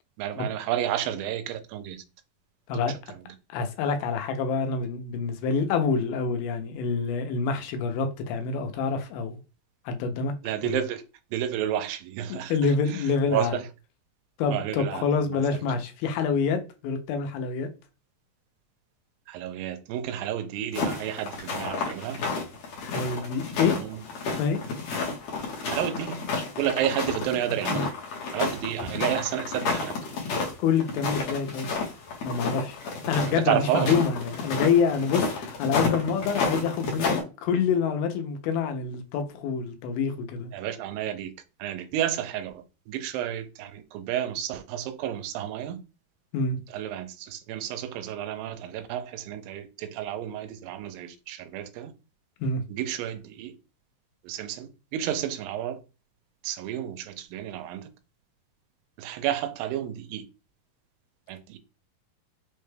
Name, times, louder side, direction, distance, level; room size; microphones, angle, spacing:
voice 1, 0.2-2.0 2.9-3.0 10.4-11.0 11.3-12.6 12.9-13.0 13.3-13.7 14.5-15.4 19.3-22.2 23.6-24.0 25.6-26.2 26.6-27.9 28.3-30.0 33.3-33.9 40.5-41.3 41.6-45.8 46.7-51.9 52.7-53.6 54.2-55.8 56.4-57.9 59.0-60.3 61.3-61.6, right 11 dB, 85° right, 2.3 m, -31 dB
voice 2, 3.5-9.4 9.9-10.3 10.6-10.8 12.3-13.6 14.4-17.7 22.8-23.8 24.4-24.6 27.7-27.8 30.6-31.7 32.2-32.8 33.1-40.5 46.3-46.6 52.4-52.6, left 5 dB, 85° left, 2.5 m, -27 dB
sound 1, 20.7-37.2, left 4 dB, 65° left, 1.7 m, -31 dB
5.6 x 2.2 x 3.2 m
omnidirectional pair, 4.1 m